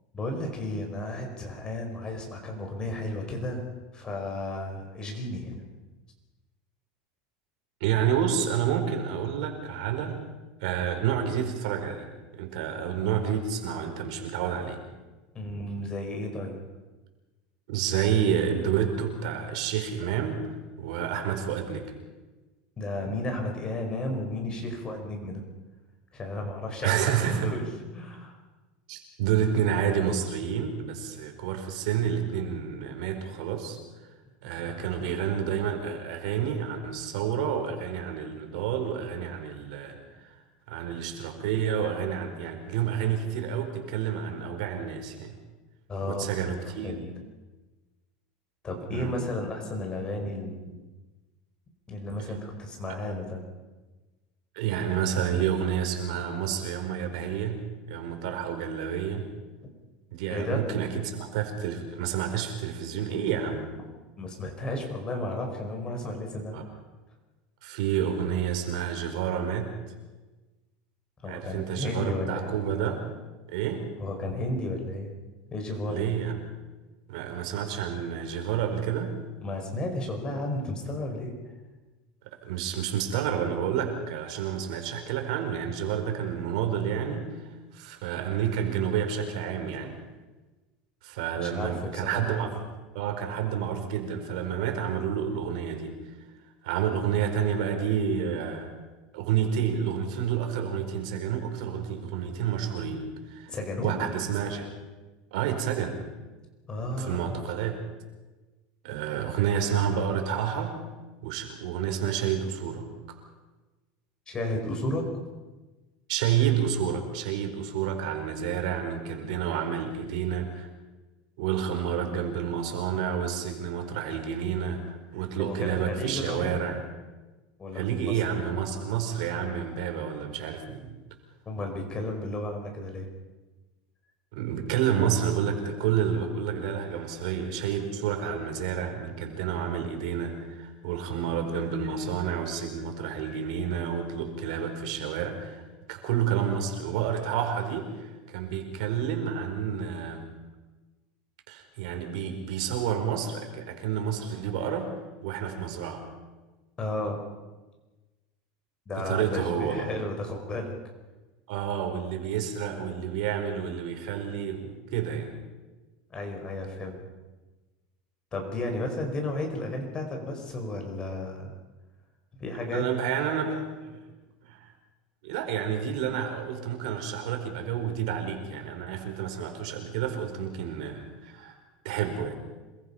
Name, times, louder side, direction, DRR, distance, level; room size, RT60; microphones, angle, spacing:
voice 1, 0.1-5.7 15.3-16.6 22.8-25.4 26.1-27.6 27.9-28.4 34.7-35.1 45.9-46.3 46.8-47.1 48.6-50.8 51.9-53.4 60.3-60.6 64.2-66.5 71.2-72.6 74.0-75.1 75.5-76.2 79.4-81.3 91.4-92.3 103.5-104.1 106.7-107.4 114.3-115.0 125.4-126.6 127.6-127.8 128.1-128.2 131.4-133.1 156.8-157.2 158.8-160.7 166.1-167.0 168.3-171.5 172.4-172.8, left 1 dB, 25° left, 3 dB, 5.0 m, -33 dB
voice 2, 7.8-10.2 10.6-14.8 17.7-21.9 26.8-27.5 28.9-33.8 34.4-40.4 40.7-45.4 46.1-46.9 48.9-49.2 54.5-59.3 60.1-63.7 66.5-66.6 67.6-69.7 71.2-73.1 73.5-73.9 75.9-76.3 77.1-79.1 82.4-87.4 87.7-90.0 91.0-92.6 92.9-96.0 96.6-98.7 99.1-103.5 103.8-104.7 105.3-106.0 106.9-107.8 108.8-110.8 111.2-113.2 116.1-120.7 121.4-126.8 127.7-130.9 134.3-145.6 145.9-150.2 151.5-154.9 155.2-156.1 159.0-159.9 161.5-165.3 172.7-174.0 174.5-174.7 175.2-181.5 181.8-182.4, right 8 dB, 80° right, 5 dB, 4.6 m, -29 dB
27.0 x 22.0 x 5.7 m, 1.2 s
supercardioid pair, 140°, 4 cm